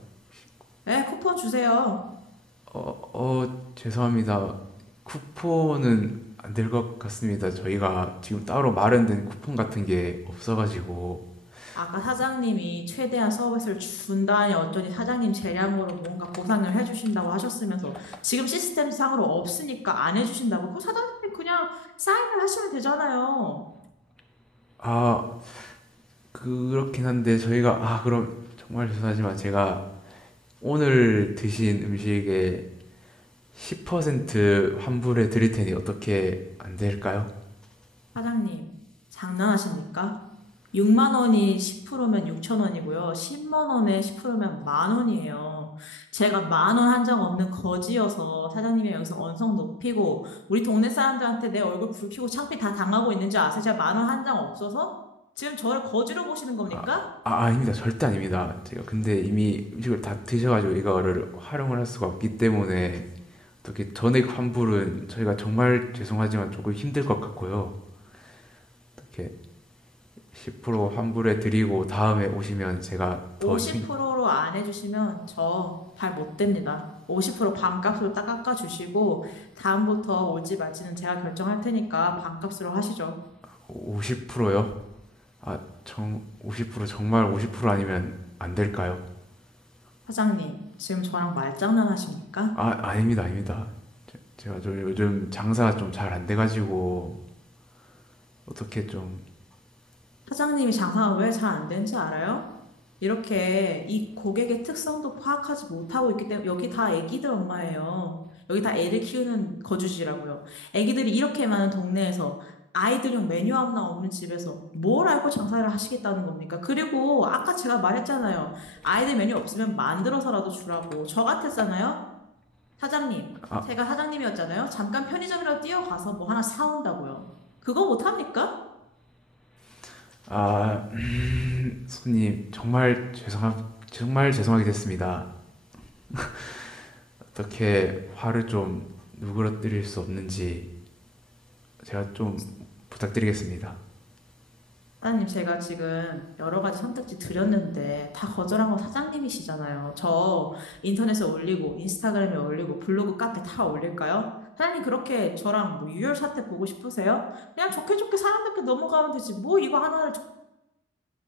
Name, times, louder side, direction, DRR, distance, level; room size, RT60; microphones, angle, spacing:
voice 1, 0.9-2.0 11.7-21.7 22.0-23.7 38.1-38.7 39.1-40.1 40.7-54.9 55.4-57.0 73.4-76.8 77.1-83.2 90.1-92.5 100.3-102.4 103.0-108.2 108.5-121.9 122.8-123.3 123.7-127.2 127.6-128.5 145.0-154.2 154.6-157.2 157.6-160.2, left 3 dB, 85° left, 7 dB, 0.9 m, -26 dB
voice 2, 2.7-3.5 3.8-4.5 5.1-6.1 6.4-11.2 11.6-11.8 24.8-25.7 26.3-28.3 28.6-29.8 30.1-30.2 30.6-32.6 33.6-36.4 36.6-37.3 56.7-56.8 57.3-63.0 63.6-67.7 69.1-69.3 70.3-73.2 73.5-73.8 83.7-84.7 85.5-85.6 85.9-88.1 88.4-89.0 92.6-93.7 94.4-97.2 98.6-99.2 123.5-123.6 129.8-130.0 130.3-133.6 133.9-135.2 136.1-136.9 137.4-138.8 139.2-140.7 141.9-142.4 143.0-143.7, equal, 5° left, 5 dB, 0.5 m, -25 dB
9.6 x 4.2 x 6.5 m, 0.86 s
head